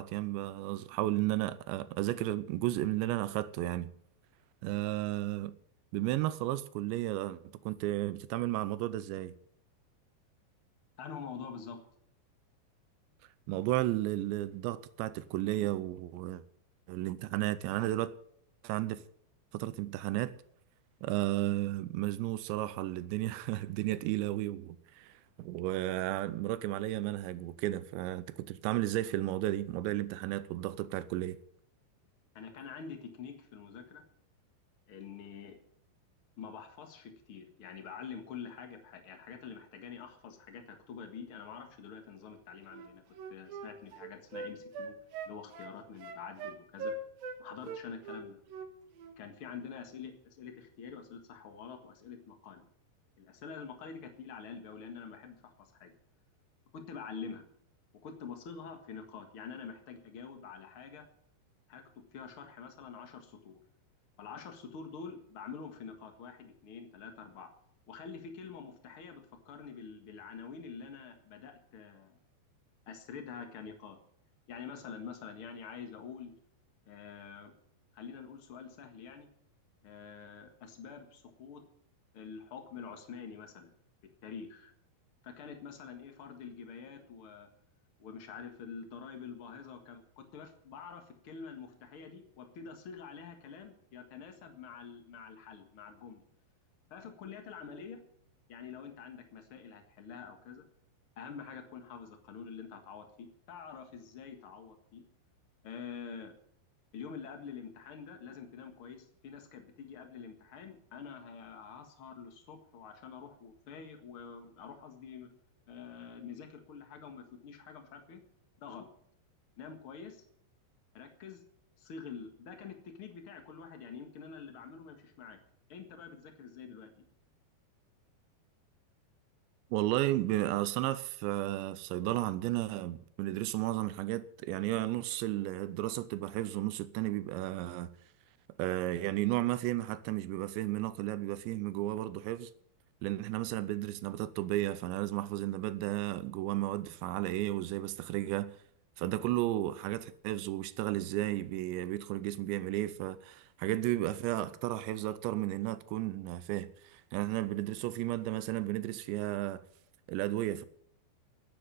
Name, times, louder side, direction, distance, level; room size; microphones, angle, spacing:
voice 1, 0.0-3.9 4.6-5.6 5.9-9.3 13.5-16.4 16.9-18.1 18.6-19.0 19.5-20.4 21.0-31.4 129.7-137.9 138.6-142.5 143.0-148.6 149.0-159.6 160.1-160.7, right 15 dB, 85° right, 2.9 m, -33 dB
voice 2, 11.0-11.8 32.3-34.1 34.9-35.6 36.4-43.0 43.3-45.0 45.2-46.9 47.4-48.4 49.2-52.7 53.2-55.9 56.7-57.5 57.9-61.1 61.7-63.6 64.2-67.5 67.9-72.2 72.9-74.0 74.5-76.3 76.9-77.5 77.9-79.3 79.8-81.6 82.1-83.7 84.2-84.7 85.2-87.5 88.0-96.2 96.9-98.0 98.5-100.7 101.2-105.0 105.6-106.3 106.9-115.3 115.7-118.2 118.6-118.9 119.6-120.2 120.9-121.4 121.8-125.4 125.7-126.9, left 6 dB, 60° left, 1.3 m, -46 dB
Wind instrument woodwind instrument, 42.7-47.4 47.6-48.7 49.0-49.2, right 3 dB, 65° right, 2.7 m, -42 dB
10.0 x 9.8 x 8.9 m
omnidirectional pair, 5.1 m